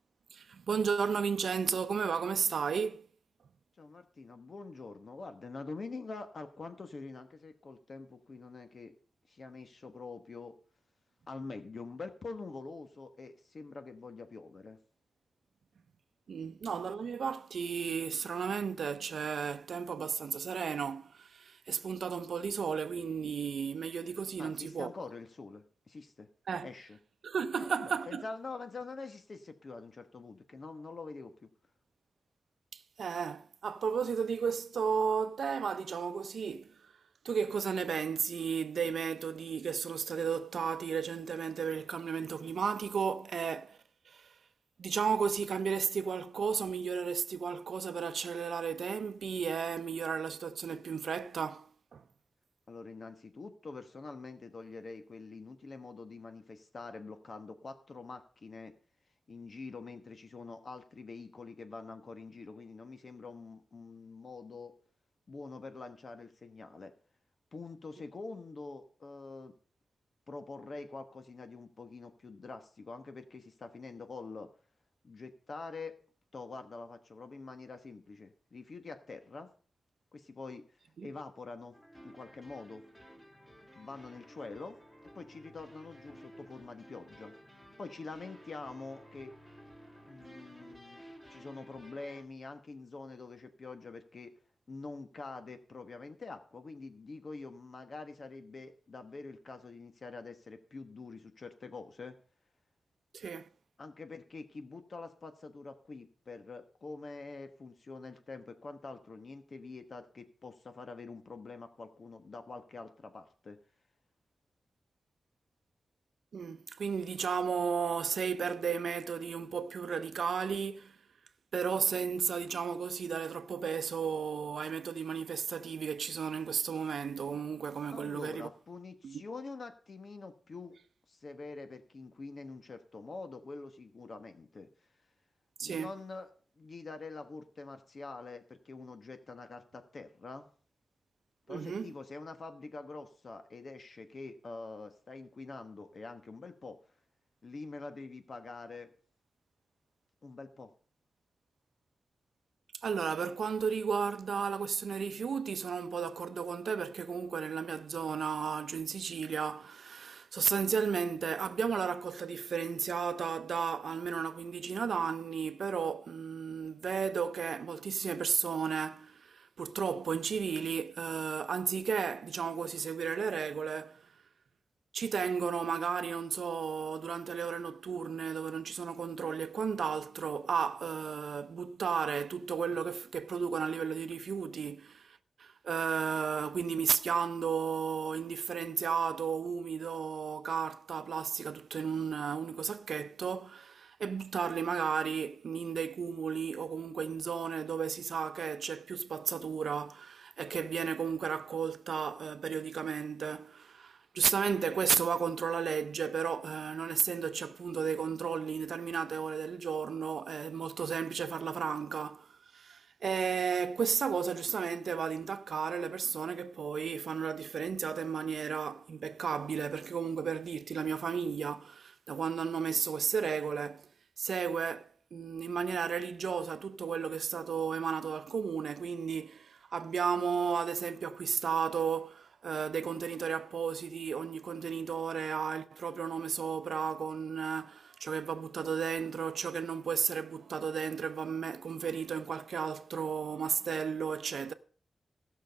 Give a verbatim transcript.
Buongiorno Vincenzo, come va? Come stai? Ciao Martina, buongiorno. Guarda, è una domenica alquanto serena, anche se col tempo qui non è che sia messo proprio al meglio, un bel po' nuvoloso e sembra che voglia piovere. Mm, No, dalle mie parti stranamente c'è tempo abbastanza sereno, è spuntato un po' di sole, quindi meglio di così Ma non si esiste può. ancora il sole? Esiste? Eh. Esce? No, pensavo, no, pensavo non esistesse più ad un certo punto, che non, non lo vedevo più. Eh, a proposito di questo tema, diciamo così, tu che cosa ne pensi dei metodi che sono stati adottati recentemente per il cambiamento climatico e, diciamo così, cambieresti qualcosa o miglioreresti qualcosa per accelerare i tempi e migliorare la situazione più in fretta? Allora, innanzitutto, personalmente toglierei quell'inutile modo di manifestare bloccando quattro macchine in giro mentre ci sono altri veicoli che vanno ancora in giro, quindi non mi sembra un, un modo buono per lanciare il segnale. Punto secondo, eh, proporrei qualcosina di un pochino più drastico, anche perché si sta finendo col gettare, to, guarda, la faccio proprio in maniera semplice, rifiuti a terra, questi poi evaporano in qualche modo, vanno nel cielo e poi ci ritornano giù sotto forma di pioggia. Poi ci lamentiamo che mm, ci sono problemi anche in zone dove c'è pioggia perché non cade propriamente acqua, quindi dico io, magari sarebbe davvero il caso di iniziare ad essere più duri su certe cose, Sì. anche perché chi butta la spazzatura qui per come funziona il tempo e quant'altro, niente vieta che possa far avere un problema a qualcuno da qualche altra parte. Mm, Quindi diciamo sei per dei metodi un po' più radicali, però senza, diciamo così, dare troppo peso ai metodi manifestativi che ci sono in questo momento, comunque come quello che Allora, riporta. punizioni un attimino più severe per chi inquina in un certo modo, quello sicuramente. Sì, Non gli darei la corte marziale perché uno getta una carta a terra. Però se mhm, tipo se è una fabbrica grossa ed esce che eh, sta inquinando e anche un bel po', lì me la devi pagare un bel po'. Allora, per quanto riguarda la questione rifiuti, sono un po' d'accordo con te perché comunque nella mia zona, giù in Sicilia, sostanzialmente abbiamo la raccolta differenziata da almeno una quindicina d'anni, però mh, vedo che moltissime persone, purtroppo incivili, eh, anziché, diciamo così, seguire le regole, ci tengono magari, non so, durante le ore notturne dove non ci sono controlli e quant'altro, a eh, buttare tutto quello che, che producono a livello di rifiuti, eh, quindi mischiando indifferenziato, umido, carta, plastica, tutto in un unico sacchetto e buttarli magari in dei cumuli o comunque in zone dove si sa che c'è più spazzatura e che viene comunque raccolta eh, periodicamente. Giustamente questo va contro la legge, però eh, non essendoci appunto dei controlli in determinate ore del giorno è molto semplice farla franca. E questa cosa giustamente va ad intaccare le persone che poi fanno la differenziata in maniera impeccabile, perché comunque per dirti la mia famiglia, da quando hanno messo queste regole, segue mh, in maniera religiosa tutto quello che è stato emanato dal comune, quindi abbiamo ad esempio acquistato eh, dei contenitori appositi, ogni contenitore ha il proprio nome sopra con eh, ciò che va buttato dentro, ciò che non può essere buttato dentro e va me- conferito in qualche altro mastello, eccetera.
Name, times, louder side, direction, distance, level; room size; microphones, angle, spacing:
voice 1, 0.3-3.0 16.3-24.9 26.5-26.7 27.2-28.2 32.7-36.8 37.2-43.8 44.1-44.3 44.8-52.0 81.0-81.1 103.1-103.5 116.3-121.0 121.5-128.5 129.0-129.2 135.6-135.9 141.5-141.9 152.7-174.0 174.9-223.9 224.2-244.5, right 6 dB, 85° right, 0.6 m, -34 dB
voice 2, 3.8-8.9 9.3-10.5 11.3-14.8 24.4-27.0 27.5-31.5 52.7-58.7 59.3-64.7 65.3-66.9 67.5-69.5 70.3-74.5 75.0-76.0 76.3-79.5 80.1-80.6 81.0-81.8 82.0-82.8 83.7-84.8 85.1-87.3 87.8-89.3 90.1-91.0 91.3-94.3 94.7-102.2 103.8-113.6 127.9-130.8 131.1-134.7 135.6-136.3 136.6-140.5 141.5-146.8 147.4-148.9 150.2-150.7, left 3 dB, 50° left, 1.2 m, -46 dB
sound 1, 81.7-92.2, equal, 10° left, 2.3 m, -54 dB
15.5 x 6.4 x 5.2 m
wide cardioid pair, 115°, 0 cm